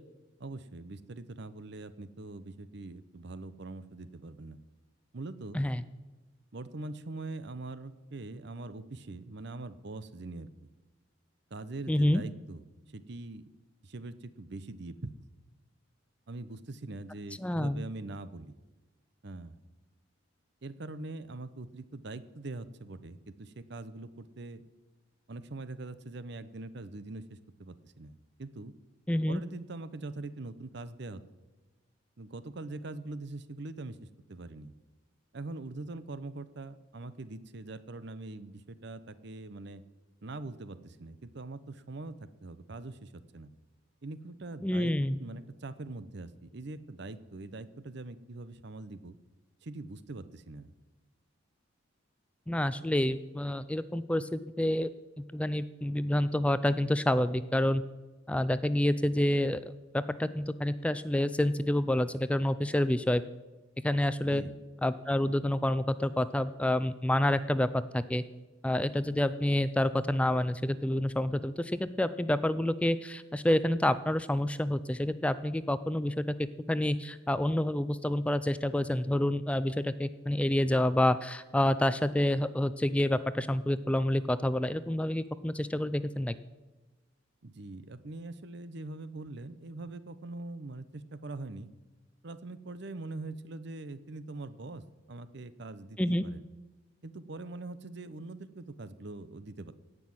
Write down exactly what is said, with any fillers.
অবশ্যই বিস্তারিত না বললে আপনি তো বিষয়টি একটু ভালো পরামর্শ দিতে পারবেন না। মূলত হ্যাঁ, বর্তমান সময়ে আমারকে আমার অফিসে মানে আমার বস যিনি আরকি, কাজের হু, যে হু। দায়িত্ব সেটি হিসেবের চেয়ে একটু বেশি দিয়ে ফেলছে। আমি বুঝতেছি না যে আচ্ছা, কিভাবে আমি না বলি। হ্যাঁ, এর কারণে আমাকে অতিরিক্ত দায়িত্ব দেয়া হচ্ছে বটে। কিন্তু সে কাজগুলো করতে অনেক সময় দেখা যাচ্ছে যে আমি এক দিনের কাজ দুই দিনেও শেষ করতে পারতেছি না। কিন্তু হু, হু। পরের দিন তো আমাকে যথারীতি নতুন কাজ দেয়া হচ্ছে। কিন্তু গতকাল যে কাজগুলো দিছে সেগুলোই তো আমি শেষ করতে পারিনি। এখন ঊর্ধ্বতন কর্মকর্তা আমাকে দিচ্ছে যার কারণে আমি এই বিষয়টা তাকে মানে না বলতে পারতেছি না। কিন্তু আমার তো সময়ও থাকতে হবে, কাজও শেষ হচ্ছে না। এ নিয়ে খুব একটা দায়িত হুম, মানে একটা চাপের মধ্যে আছি। এই যে একটা দায়িত্ব, এই দায়িত্বটা যে আমি কিভাবে সামাল দিব সেটি বুঝতে পারতেছি না। না আসলেই আ এরকম পরিস্থিতিতে একটুখানি বিভ্রান্ত হওয়াটা কিন্তু স্বাভাবিক। কারণ আ দেখা গিয়েছে যে ব্যাপারটা কিন্তু খানিকটা আসলে সেনসিটিভ ও বলা চলে। কারণ অফিসের বিষয়। এখানে আসলে জি, আপনার ঊর্ধ্বতন কর্মকর্তার কথা আ মানার একটা ব্যাপার থাকে। আ এটা যদি আপনি তার কথা না মানেন সেক্ষেত্রে বিভিন্ন সমস্যা হতে পারে। তো সেক্ষেত্রে আপনি ব্যাপারগুলোকে আসলে এখানে তো আপনারও সমস্যা হচ্ছে। সেক্ষেত্রে আপনি কি কখনো বিষয়টাকে একটুখানি আ অন্যভাবে উপস্থাপন করার চেষ্টা করেছেন? ধরুন আ বিষয়টাকে একটুখানি এড়িয়ে যাওয়া বা আ তার সাথে হ হচ্ছে গিয়ে ব্যাপারটা সম্পর্কে খোলামেলা কথা বলা। এরকমভাবে কি কখনো চেষ্টা করে দেখেছেন নাকি? জি। আপনি আসলে যেভাবে বললেন এভাবে কখনো মানে চেষ্টা করা হয়নি। প্রাথমিক পর্যায়ে মনে হয়েছিল যে তিনি তো আমার বস, আমাকে কাজ হু, দিতেই হু। পারেন। কিন্তু পরে মনে হচ্ছে যে অন্যদেরকেও তো কাজগুলো দিতে পারে।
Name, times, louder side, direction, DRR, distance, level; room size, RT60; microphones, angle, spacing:
voice 1, 0.4-4.6 5.1-5.6 6.5-10.5 11.5-13.5 13.8-15.1 16.3-18.6 19.2-19.5 20.6-24.6 25.3-28.1 28.4-28.7 29.3-31.2 32.2-34.7 35.3-39.8 40.2-43.5 44.0-44.9 45.2-49.2 49.6-50.7 64.2-64.6 87.4-91.7 92.2-96.4 97.0-99.7, right 2 dB, 55° right, 14 dB, 0.7 m, -43 dB
voice 2, 11.9-12.2 17.4-17.8 29.1-29.4 44.6-45.2 52.5-54.9 55.3-57.8 58.3-59.6 59.9-63.2 63.8-64.4 64.8-68.2 68.6-76.4 76.7-86.3 96.0-96.2, left 1 dB, 5° left, 14 dB, 0.3 m, -28 dB
17.0 x 6.2 x 8.8 m, 1.2 s
head